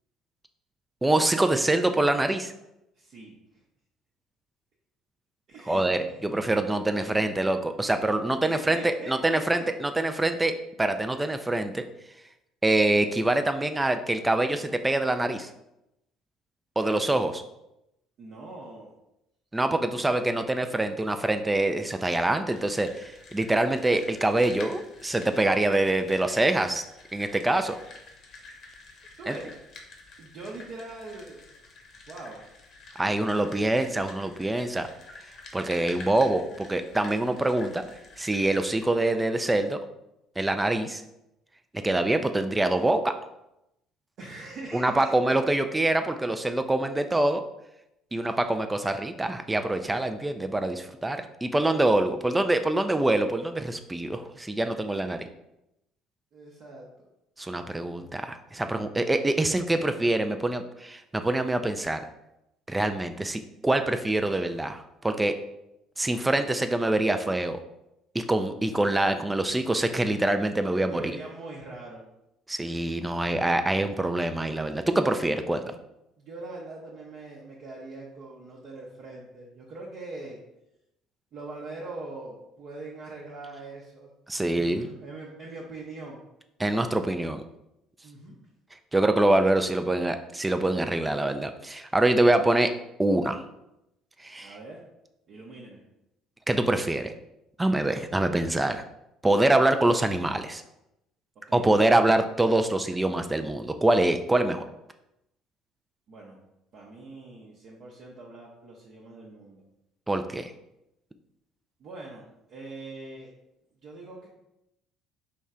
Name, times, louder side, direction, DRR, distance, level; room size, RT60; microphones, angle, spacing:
voice 1, 1.0-2.5 5.7-11.8 12.6-15.5 16.8-17.4 19.5-26.8 27.1-27.8 29.3-29.4 33.0-34.9 35.5-37.8 38.2-39.8 40.4-41.0 41.8-43.1 44.7-47.4 48.1-55.2 57.4-62.0 62.7-65.3 66.0-67.6 68.1-71.2 72.5-75.7 84.3-84.9 86.6-87.4 88.9-92.7 93.0-93.4 94.2-94.6 96.5-97.1 97.6-98.8 99.2-100.6 101.5-104.6 110.1-110.5, right 2 dB, 15° right, 8 dB, 0.3 m, -25 dB
voice 2, 3.0-3.6 5.5-6.4 6.9-7.1 8.4-9.6 18.2-18.9 28.3-28.6 29.2-29.5 30.2-31.4 32.1-32.4 42.8-42.9 44.2-45.4 48.1-48.4 56.3-56.8 70.9-72.0 76.2-80.4 81.3-84.1 84.4-86.2 88.0-88.3 94.4-94.8 95.3-95.8 101.3-101.7 106.1-106.4 106.7-109.6 111.8-113.3 113.8-114.3, right 2 dB, 50° right, -4 dB, 0.7 m, -42 dB
sound 1, 22.5-38.9, left 3 dB, 45° left, 0.9 m, -49 dB
4.3 x 3.1 x 3.7 m, 0.86 s
figure-of-eight pair, 55°, 0 cm